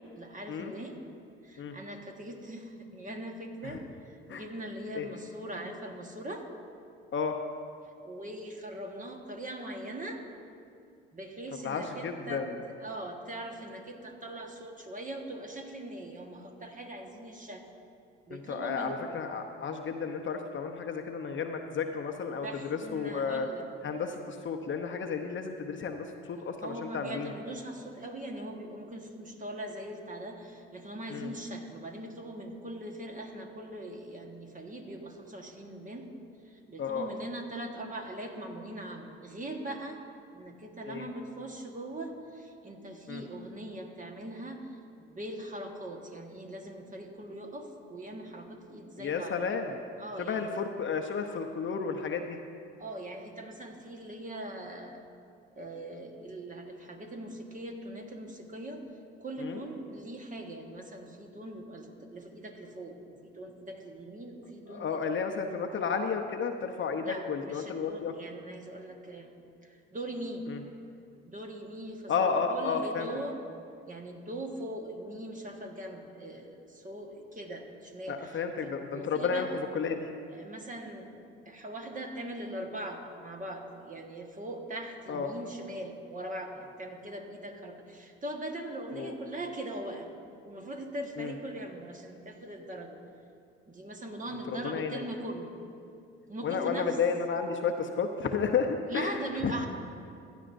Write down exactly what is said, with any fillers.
لا عارف ان امم. ايه. انا امم. كنت جبت جانا فكره. جبنا اللي هي ايه. الماسوره، عارفه الماسوره، اه. وخرمناها بطريقه معينه بحيث طب ده عاش انك انت ت- جدا. اه تعرف انك انت تطلع صوت شويه وتبقى شكل الناي. هم اكتر حاجه عايزين الشكل، انتوا بيطلبوا آه، على منك. فكرة ع- عاش جدا ان انتوا عرفتوا تعملوا حاجة زي كده من غير ما تذاكروا مثلا او تدرسوا احنا آه، هقول لك، هندسة الصوت، لان حاجة زي دي لازم تدرسي هندسة صوت اصلا هما عشان ما تعمليها. بيعتمدوش على الصوت قوي، يعني هو بيبقى ممكن الصوت مش طالع زي بتاع ده، لكن هم عايزين امم. الشكل. وبعدين بيطلبوا من كل فرقة، احنا كل يعني فريق بيبقى خمسة وعشرين بنت، بيطلبوا اه. مننا تلات أربع آلات معمولين عنه. غير بقى انك انت لما ايه. بتخش جوه، انت في امم. أغنية بتعملها بالحركات. يعني ايه؟ لازم الفريق كله يقف ويعمل حركات الإيد زي يا بعض. سلام، اه شبه يعني الفولك آه، شبه الفولكلور والحاجات دي. اه يعني انت مثلا في اللي هي آه، ال- الحاجات الموسيقية، التونات الموسيقية، كل امم. لون ليه حاجة. يعني مثلا في تون بيبقى الت- اللي في ايدك لفوق، وفي تون ايدك لليمين، وفي تون اه، ايدك. اللي هي مثلا التونات العالية وكده بترفع ايدك، لا مش والتونات التون، الواطية. يعني انا عايزة اقول لك آه، دوري مي، امم. دوري مي اه فاصول اه اه كل فهمتك. دو. يعني الدو فوق، المي مش عارفة الجنب، آه، سو كده شمال. لا فهمتك، ف- ده, ده انتوا وفي ربنا يعينكم في بقى الكلية دي. آه، مثلا ح- واحدة تعمل الأربعة مع بعض، يعني فوق تحت اه. يمين شمال ورا بعض، يعني تعمل كده بإيدك حركات. تقعد بقى تعمل الأغنية واو. كلها كده. هو بقى المفروض انت الفريق امم. كله يعمله عشان تاخد الدرجة دي. مثلا بنقعد ده انتوا ربنا نتدرب الترم يعينك. كله. ممكن وانا في وانا متضايق ان انا نفس، عندي شوية تاسكات. لا ده بيبقى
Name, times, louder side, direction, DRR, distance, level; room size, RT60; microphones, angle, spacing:
voice 1, 0.2-1.0 1.4-6.5 8.0-10.2 11.1-12.4 12.8-17.6 18.3-19.0 22.4-23.6 26.6-36.1 36.4-40.0 40.3-49.4 50.0-50.5 52.8-55.0 55.5-58.9 59.2-65.1 67.0-69.4 69.6-70.4 71.2-73.4 73.9-78.4 78.9-79.5 80.3-90.1 90.4-93.0 93.7-95.6 96.3-97.0 98.9-99.7, right 1 dB, 25° right, 3 dB, 1.4 m, -41 dB
voice 2, 11.6-12.6 18.3-23.5 23.8-27.3 31.1-31.3 36.8-37.1 40.9-41.1 43.1-43.2 49.0-49.8 50.2-52.4 59.4-59.6 64.7-68.1 70.5-70.6 72.1-73.1 78.1-80.1 85.1-85.3 88.9-89.1 91.2-91.3 94.5-95.0 96.4-99.5, left 5 dB, 40° left, 4 dB, 0.8 m, -32 dB
15.5 x 10.0 x 2.6 m, 2.5 s
hypercardioid pair, 70°, 31 cm